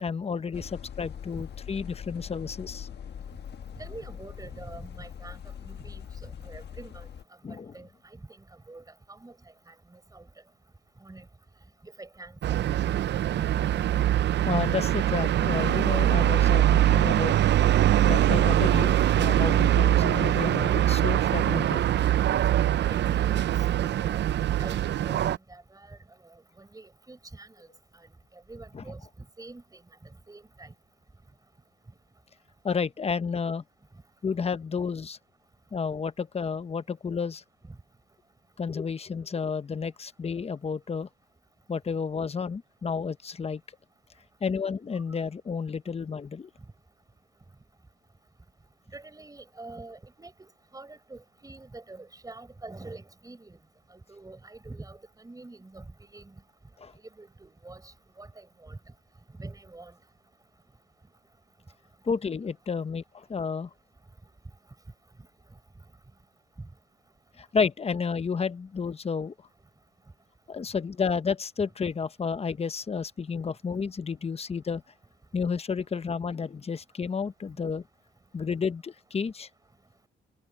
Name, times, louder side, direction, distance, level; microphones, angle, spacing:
voice 1, 0.0-2.9 7.4-7.7 14.4-17.4 18.0-21.8 28.7-28.8 32.6-33.6 34.2-35.2 35.7-37.4 38.6-41.1 41.7-43.6 44.4-46.5 56.8-56.9 62.0-63.7 67.4-69.3 70.5-74.8 75.3-77.8 78.3-79.5, left 5 dB, 30° left, 1.0 m, -31 dB
sound 1, 0.5-7.2, left 8 dB, 55° left, 1.4 m, -42 dB
voice 2, 3.8-7.1 7.5-8.2 8.7-9.3 9.7-10.3 11.0-11.3 11.8-12.6 22.9-23.5 23.8-24.2 24.6-26.0 26.2-27.7 28.0-28.1 28.5-29.8 30.3-30.7 37.7-37.8 48.9-53.6 53.9-55.8 56.1-56.3 57.2-58.8 59.4-59.9, right 2 dB, 20° right, 4.6 m, -45 dB
sound 2, 12.4-25.4, right 12 dB, 60° right, 0.6 m, -23 dB
Bass guitar, 13.4-16.9, right 5 dB, 40° right, 3.8 m, -44 dB
cardioid pair, 90°, 20 cm